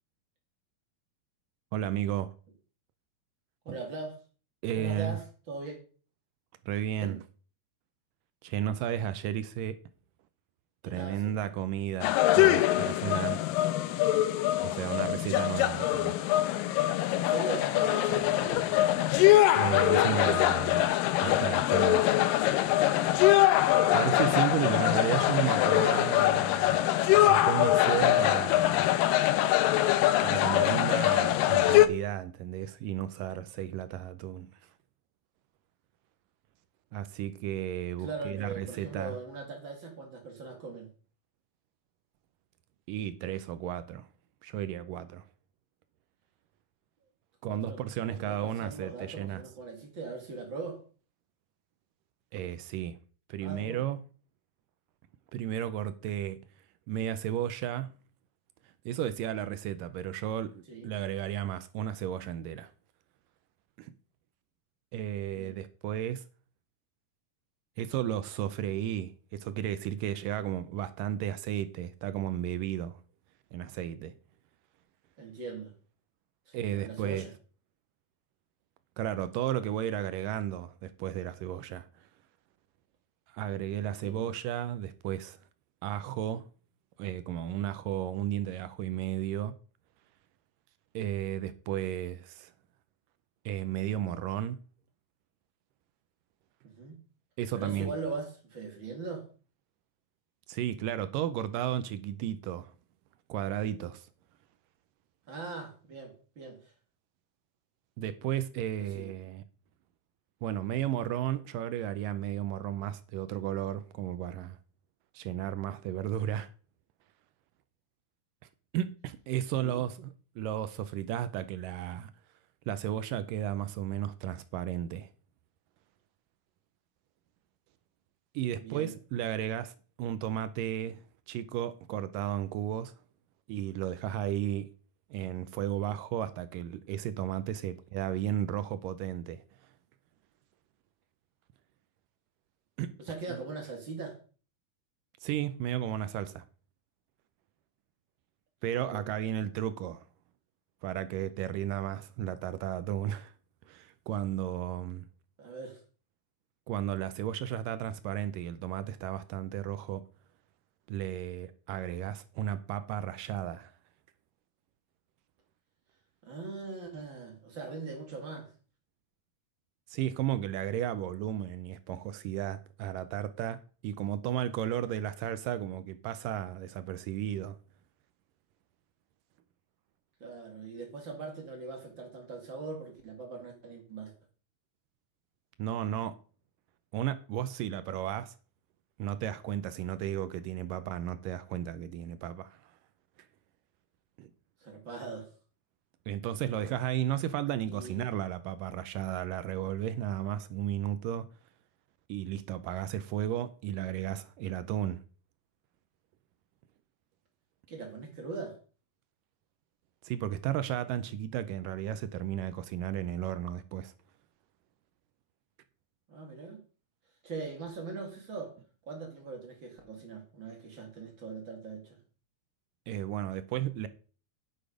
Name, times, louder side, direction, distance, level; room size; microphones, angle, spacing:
voice 1, 1.7-2.3 4.6-5.2 6.7-7.2 8.4-9.8 10.8-13.4 14.6-16.2 19.6-22.1 23.9-26.8 27.1-28.9 30.2-34.7 36.9-39.2 42.9-44.1 44.4-45.2 47.4-49.4 52.3-53.0 53.3-54.0 55.3-56.4 56.9-58.0 58.9-62.7 63.8-63.9 64.9-66.3 67.8-73.0 73.5-74.1 76.5-77.3 79.0-82.1 83.3-85.4 85.8-86.5 87.0-89.6 90.9-92.5 93.5-94.6 97.4-97.9 100.5-102.7 103.3-104.1 108.0-109.4 110.4-114.6 115.1-116.5 118.7-122.1 122.7-125.1 128.3-131.0 131.3-132.9 133.5-134.7 135.1-139.4 142.8-143.0 143.3-143.4 145.2-146.5 148.6-150.0 150.8-153.3 153.7-155.1 156.7-160.0 160.9-163.7 169.9-177.6 185.6-186.2 186.9-188.4 189.0-192.7 194.2-194.3 196.1-201.3 202.1-205.0 210.0-213.9 222.9-223.9, right 11 dB, 80° right, 2.1 m, -33 dB
voice 2, 3.6-4.2 4.8-5.8 7.0-7.2 10.8-11.5 17.1-18.7 20.1-20.4 27.0-27.6 38.0-40.9 47.4-50.8 53.4-53.9 60.7-60.9 65.3-65.6 75.2-75.7 76.5-77.3 83.9-84.3 96.6-97.0 97.5-99.3 105.3-106.7 108.8-109.1 119.6-119.9 128.6-128.9 143.0-144.2 148.7-149.1 155.4-155.8 166.2-168.5 180.2-184.1 194.6-195.3 197.7-198.1 207.7-208.6 216.1-216.6 217.2-218.5 218.9-222.0, right 4 dB, 40° right, 2.2 m, -40 dB
sound 1, 12.0-31.9, left 14 dB, 80° left, 2.1 m, -23 dB
9.8 x 6.7 x 5.0 m
omnidirectional pair, 4.3 m